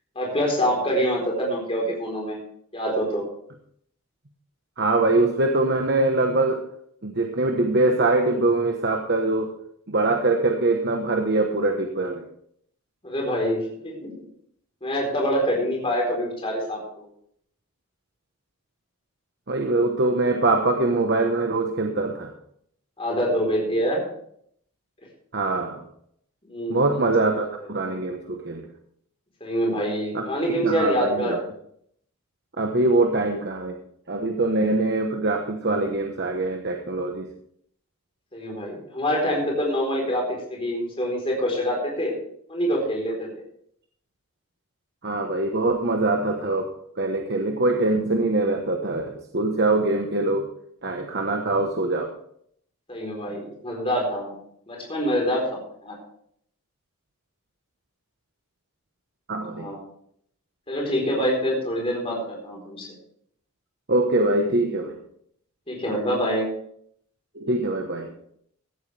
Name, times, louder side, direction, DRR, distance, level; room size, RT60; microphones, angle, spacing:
voice 1, 0.2-2.4 2.7-3.3 13.0-14.1 14.8-17.1 23.0-24.0 26.5-27.0 29.4-31.3 38.3-42.1 42.5-43.2 52.9-54.3 54.7-55.5 55.8-55.9 59.5-59.8 60.7-62.9 65.7-66.5, equal, 25° left, -1 dB, 4.1 m, -25 dB
voice 2, 4.8-6.6 7.0-9.5 9.9-12.3 19.5-22.3 25.3-25.8 26.7-28.7 30.1-31.4 32.6-33.8 34.1-37.3 45.0-46.7 47.0-50.5 50.8-52.1 59.3-59.7 63.9-65.0 67.3-68.1, right 2 dB, 50° right, 3 dB, 1.2 m, -23 dB
16.5 x 11.5 x 3.4 m, 0.68 s
head